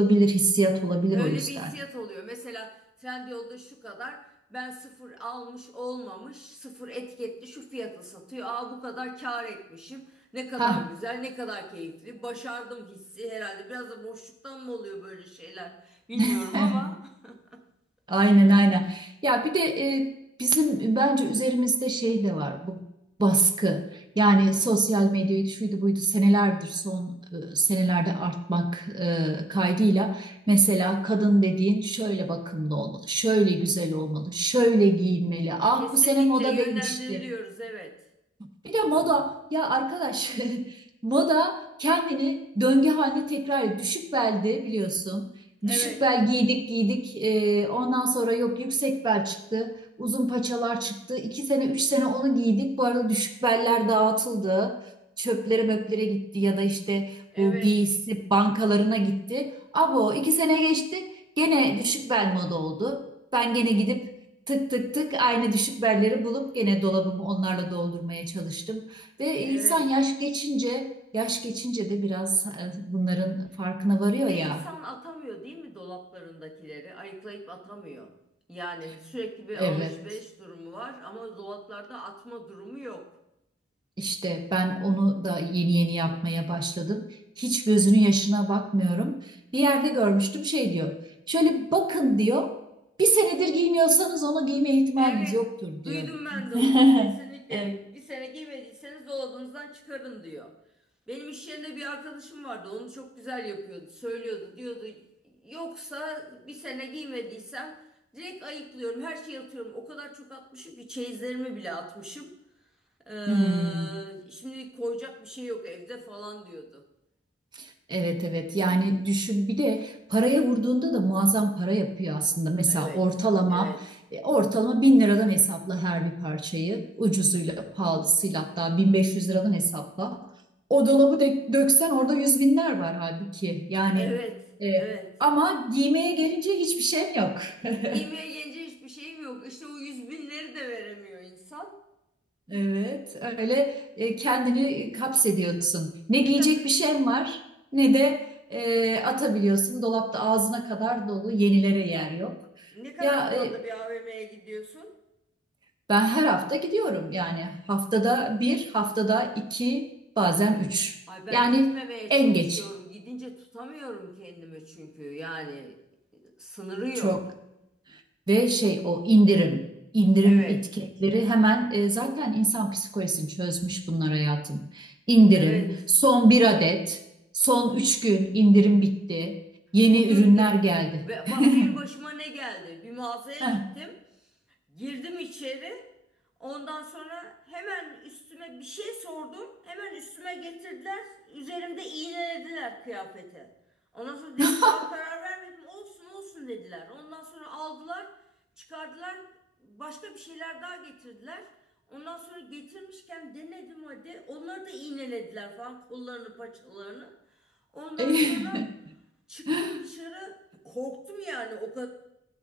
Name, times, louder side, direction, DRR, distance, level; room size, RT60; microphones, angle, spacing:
voice 1, 0.0-1.7 10.6-10.8 16.1-16.8 18.1-20.1 20.4-22.8 23.2-23.9 24.2-37.2 38.6-40.8 41.0-45.3 45.6-54.8 55.2-61.1 61.4-63.0 63.3-64.1 64.5-74.6 79.6-79.9 84.0-87.1 87.4-89.2 89.5-91.0 91.3-92.5 93.0-96.0 96.3-97.2 97.5-97.7 113.3-113.9 117.6-123.7 124.1-130.2 130.7-134.1 134.6-134.8 135.2-138.0 142.5-147.4 147.7-152.4 153.0-153.5 155.9-159.9 160.2-160.9 161.3-161.7 162.1-162.6 167.0-167.2 168.3-169.7 169.9-175.6 176.0-177.0 177.3-179.4 179.7-181.7 183.4-183.6 194.4-194.7 208.0-208.7 209.5-209.8, right 1 dB, 25° right, 6 dB, 0.8 m, -24 dB
voice 2, 1.1-4.2 4.5-17.0 17.2-17.6 18.3-18.4 35.8-37.9 45.7-46.0 57.3-57.7 69.4-69.8 73.8-78.1 78.5-83.1 95.0-95.4 95.7-100.5 101.1-107.8 108.1-112.3 113.1-116.8 122.7-123.0 123.5-123.8 133.9-134.4 134.8-135.1 137.7-141.8 146.2-146.5 152.7-154.9 161.1-165.8 166.1-167.2 170.2-170.6 175.3-175.7 179.9-180.5 181.0-184.0 184.7-185.9 186.4-193.5 193.9-198.1 198.7-199.3 199.6-201.5 201.9-207.1 207.7-208.6 209.3-210.4 210.6-211.9, right 1 dB, 5° right, 0 dB, 1.2 m, -38 dB
12.5 x 7.5 x 3.6 m, 0.84 s
head